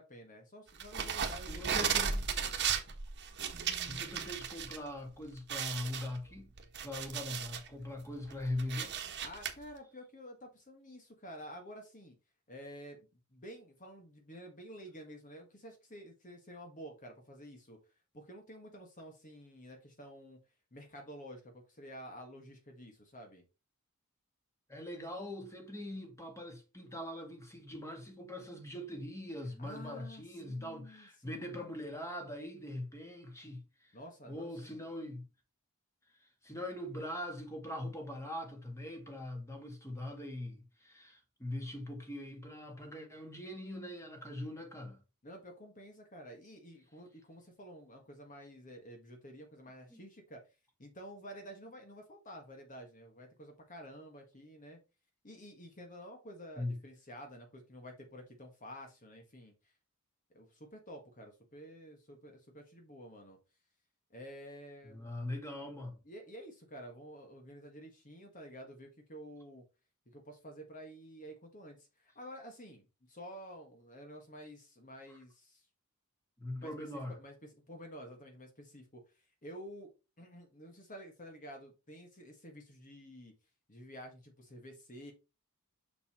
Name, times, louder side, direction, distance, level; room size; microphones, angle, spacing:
voice 1, 0.0-1.7 9.2-12.2 12.5-17.8 18.1-20.4 20.7-23.4 29.6-31.8 33.9-34.9 45.2-50.4 50.8-54.8 55.2-59.7 60.3-63.4 64.1-65.1 66.1-69.6 70.1-75.7 76.6-76.7 77.1-79.9 80.2-83.3 83.7-85.1, equal, 35° left, 1.7 m, -50 dB
sound 1, 0.8-4.8 5.1-5.2 5.5-7.7 8.1-9.5, right 7 dB, 50° right, 1.3 m, -35 dB
voice 2, 1.5-2.3 3.8-6.5 6.8-9.0 24.7-33.9 34.3-35.3 36.2-45.0 49.9-50.1 56.6-56.8 64.9-66.0 75.1-75.2 76.4-77.1, left 1 dB, 15° left, 2.0 m, -42 dB
6.8 x 6.6 x 3.1 m
head